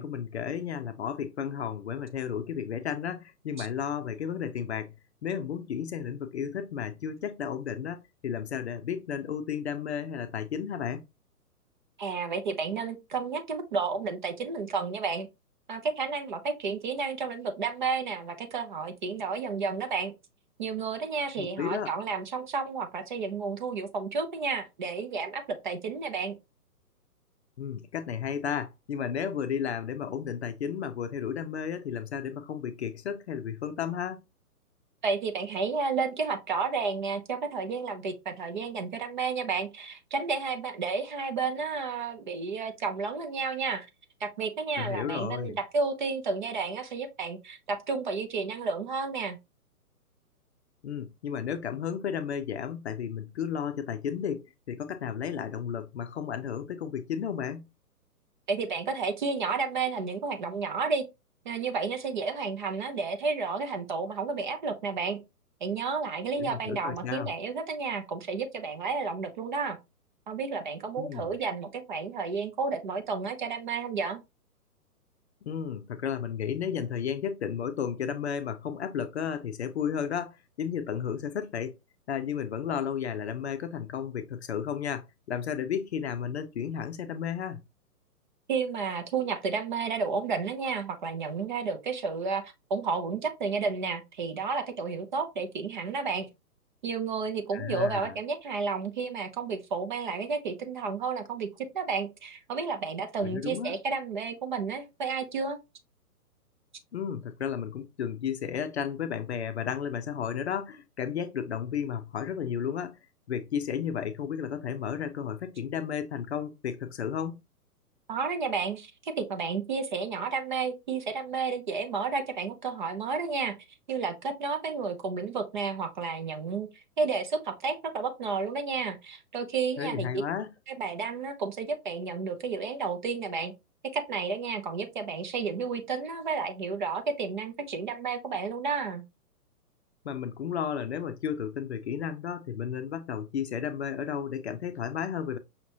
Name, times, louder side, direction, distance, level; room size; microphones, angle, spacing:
voice 1, 0.0-4.9 5.2-11.0 21.4-21.9 27.6-34.2 44.8-45.6 50.8-57.7 66.4-67.3 71.0-71.3 75.4-81.7 82.1-87.6 97.5-98.2 103.2-103.7 106.9-113.0 113.3-117.4 129.8-130.5 140.0-145.4, left 8 dB, 45° left, 0.6 m, -33 dB
voice 2, 12.0-15.3 15.7-20.1 20.6-26.3 35.0-43.9 44.2-49.4 58.5-61.0 61.5-65.2 65.6-69.8 70.3-74.2 88.5-96.3 96.8-101.5 101.7-105.6 118.1-123.5 123.9-130.1 130.7-133.5 133.9-139.0, right 4 dB, 30° right, 0.6 m, -31 dB
5.7 x 2.9 x 2.6 m
figure-of-eight pair, 135°, 47 cm